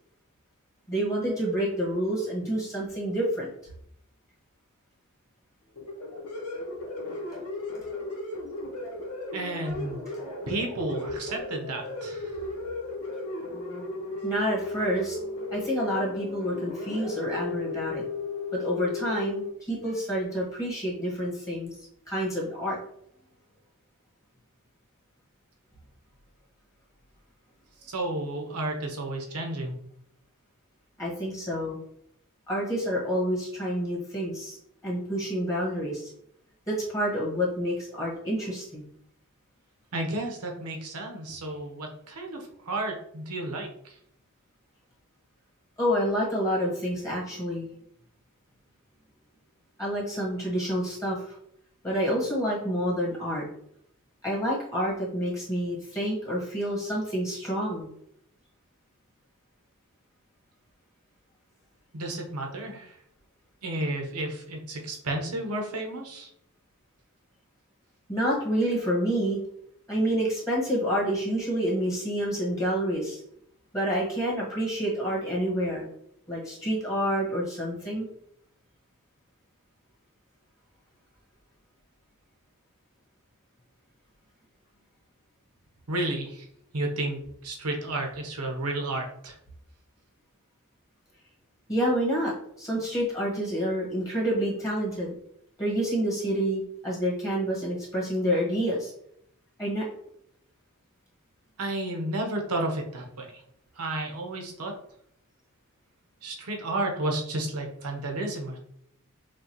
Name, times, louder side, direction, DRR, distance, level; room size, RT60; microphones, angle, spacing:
voice 1, 0.9-3.5 14.2-15.2 15.5-18.0 18.5-21.7 22.1-22.8 31.0-31.8 32.5-34.6 34.8-36.1 36.7-38.9 45.8-47.6 49.8-51.3 51.8-53.5 54.2-57.9 68.1-69.4 69.9-73.2 73.7-75.9 76.3-78.1 91.7-95.1 95.6-98.9 99.6-99.8, equal, 15° left, -5 dB, 1.4 m, -28 dB
sound 1, 5.8-19.5, left 2 dB, 85° left, 1.2 m, -35 dB
voice 2, 9.3-10.0 10.5-12.3 27.9-29.7 39.9-42.4 42.7-43.9 61.9-63.0 63.6-66.3 85.9-86.5 86.7-89.3 101.6-103.3 103.8-104.8 106.2-108.6, right 2 dB, 85° right, 2 dB, 0.9 m, -32 dB
6.0 x 2.3 x 3.0 m, 0.72 s
head